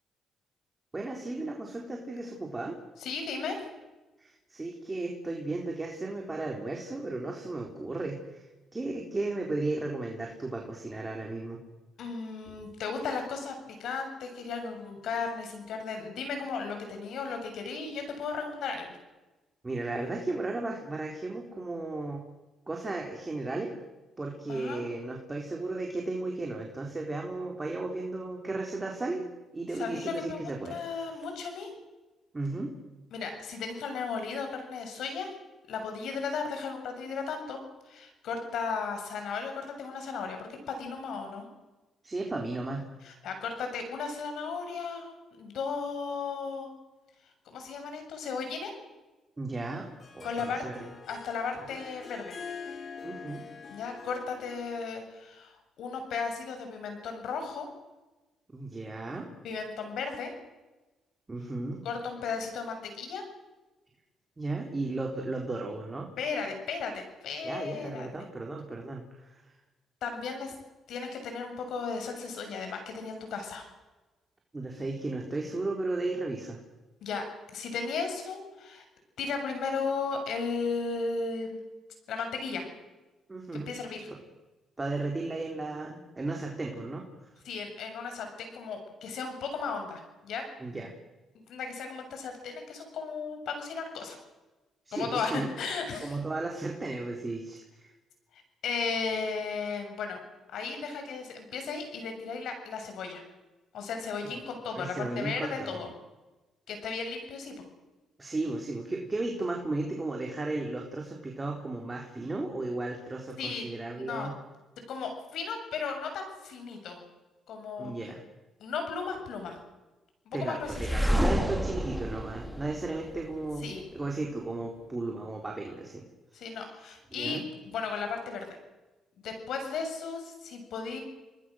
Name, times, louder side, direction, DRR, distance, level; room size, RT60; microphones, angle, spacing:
voice 1, 0.9-2.8 4.2-8.5 8.7-11.6 19.6-22.2 22.7-23.7 24.2-30.8 31.1-31.2 32.3-32.7 42.0-42.8 49.4-50.9 53.0-53.5 58.5-59.4 61.3-61.9 64.4-66.1 67.4-69.4 74.5-76.6 83.3-83.7 84.1-84.2 84.8-87.0 90.6-90.9 94.9-95.5 96.0-97.9 104.8-105.8 108.2-114.3 117.8-118.2 120.3-126.1 127.1-127.5, right 2 dB, 20° right, 1 dB, 4.0 m, -35 dB
voice 2, 3.0-3.7 12.0-18.9 24.5-24.8 29.8-31.7 33.1-35.3 35.7-37.6 37.8-41.5 43.0-46.7 47.5-48.7 50.2-50.7 51.1-52.4 53.7-57.7 59.4-60.3 61.8-63.2 66.2-68.2 70.0-70.5 70.9-73.7 77.0-77.2 77.5-78.8 79.2-81.6 82.1-82.6 83.5-84.1 87.5-90.5 91.3-94.2 94.9-96.2 98.3-100.2 100.5-103.2 103.7-105.9 106.7-107.6 113.4-113.6 114.1-114.3 114.9-117.0 117.5-117.9 118.6-119.6 120.3-121.1 123.6-123.8 126.3-128.5 129.2-131.0, left 5 dB, 75° left, 5 dB, 7.1 m, -35 dB
Harp, 49.6-54.9, left 5 dB, 50° left, 4.3 m, -45 dB
sound 1, 120.7-123.6, equal, ahead, 3.1 m, -29 dB
29.5 x 21.0 x 6.6 m, 1.1 s
cardioid pair, 90°, 0 cm